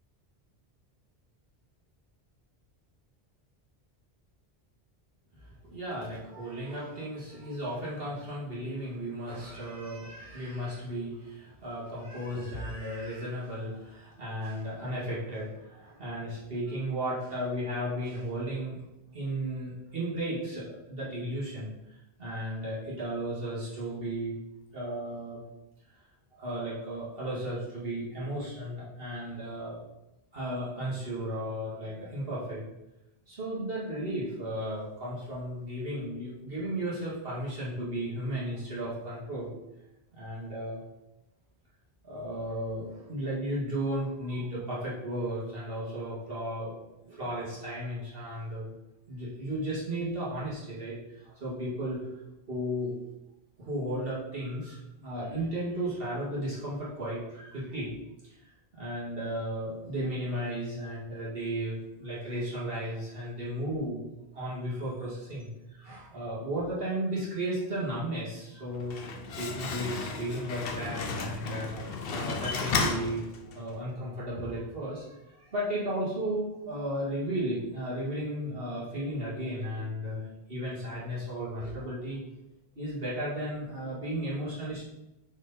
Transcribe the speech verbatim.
Yeah, like holding up things is often comes from believing we must uh, we must be uh, composed and uh, reasonable and unaffected, and speaking what uh, we have been holding in in breaks uh, that illusion, and uh, it allows us to be uh, uh, like uh, allows us to be emotional and uh, uh, unsure or like imperfect. So that relief uh, comes from giving you giving yourself permission to be human instead of control, and uh, uh, like you don't need the perfect words and also flaw flawless timing, and uh, j- you just need the honesty, right? So people who who hold up things uh, intend to swallow the discomfort quite quickly, and uh, they minimize and uh, they like rationalize and they move on before processing. Uh, over the time this creates the numbness, so leading to this feeling of trapped, and uh, uh, that can be uh, uncomfortable at first, but it also uh, revealing uh, revealing uh, feeling again, and uh, even sadness or vulnerability is better than uh, being emotionally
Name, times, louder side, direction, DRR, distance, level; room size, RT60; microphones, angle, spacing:
voice 1, 5.6-18.8 19.1-24.4 24.7-25.4 26.4-29.8 30.3-32.7 33.3-39.5 40.1-40.8 42.0-46.7 47.0-48.7 49.1-52.1 52.5-52.9 53.6-57.9 58.2-58.3 58.7-64.0 64.3-68.9 69.4-73.2 73.5-82.2 82.8-84.8, right 1 dB, 65° right, -8 dB, 2.2 m, -34 dB
Slam, 68.7-73.8, left 4 dB, 70° left, 0.9 m, -34 dB
6.1 x 4.7 x 4.0 m, 0.92 s
omnidirectional pair, 1.0 m